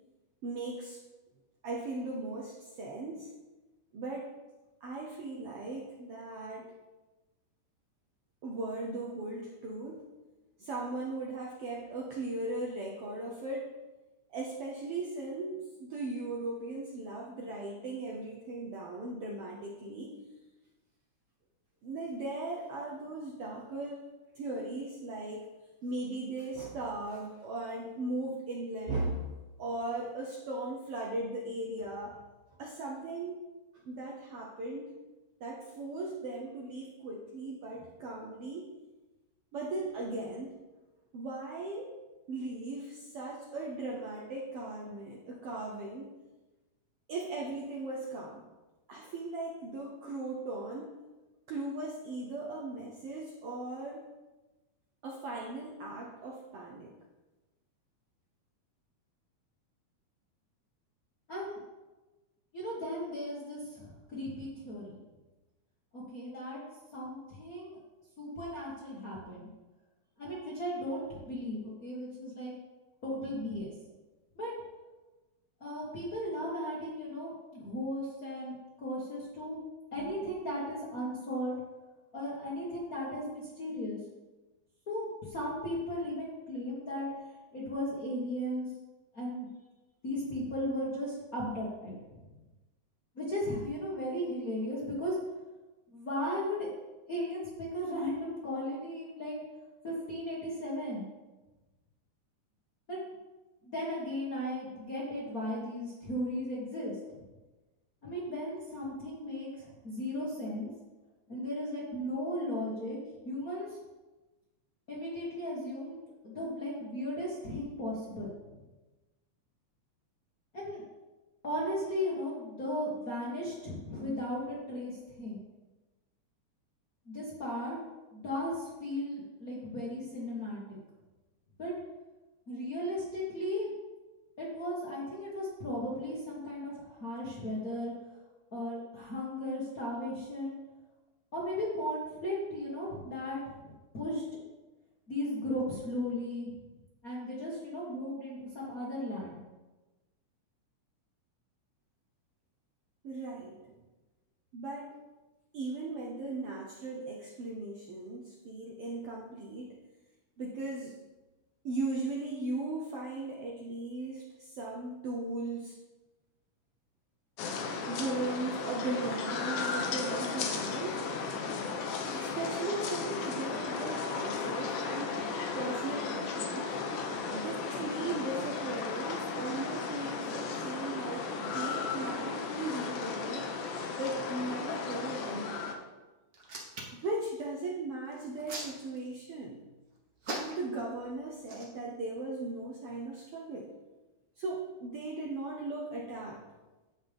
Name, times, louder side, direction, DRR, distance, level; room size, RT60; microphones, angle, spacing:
voice 1, 0.4-1.0 1.6-3.3 3.9-4.3 4.8-6.7 8.4-10.0 10.6-13.7 14.3-20.1 21.8-24.0 24.3-25.5 25.8-29.3 29.6-32.2 32.6-33.4 33.8-34.9 35.4-38.7 39.5-40.5 41.1-41.9 42.3-46.1 47.1-48.4 48.9-50.9 51.5-54.0 55.0-56.9 153.0-153.7 154.5-154.9 155.5-159.8 160.4-161.0 161.6-165.8 167.9-171.0 172.1-176.8 177.3-185.7 186.9-189.6 190.3-193.7 194.4-196.4, right 2 dB, 65° right, -2 dB, 1.5 m, -38 dB
voice 2, 61.3-61.6 62.5-65.0 65.9-66.6 66.9-67.8 68.2-69.5 70.2-72.5 73.0-73.7 74.3-74.5 75.6-79.5 79.9-81.5 82.1-84.0 84.9-87.1 87.5-88.7 89.1-89.5 90.0-92.0 93.1-95.2 95.9-96.7 97.1-99.4 99.8-101.0 102.9-103.0 103.6-106.9 108.0-110.7 111.3-113.0 113.2-113.8 114.9-118.3 120.5-120.8 121.4-125.4 127.0-127.7 128.1-130.8 131.6-131.7 132.5-133.7 134.4-138.2 138.5-140.6 141.3-144.2 145.1-146.6 147.0-149.4, left 1 dB, 40° left, -5 dB, 1.3 m, -36 dB
sound 1, 167.4-185.7, left 5 dB, 80° left, 2.4 m, -35 dB
Hands, 186.3-187.1 188.1-189.3 190.2-190.8 191.4-191.7, right 2 dB, 45° right, 1.1 m, -39 dB
9.7 x 7.9 x 3.5 m, 1.1 s
omnidirectional pair, 3.6 m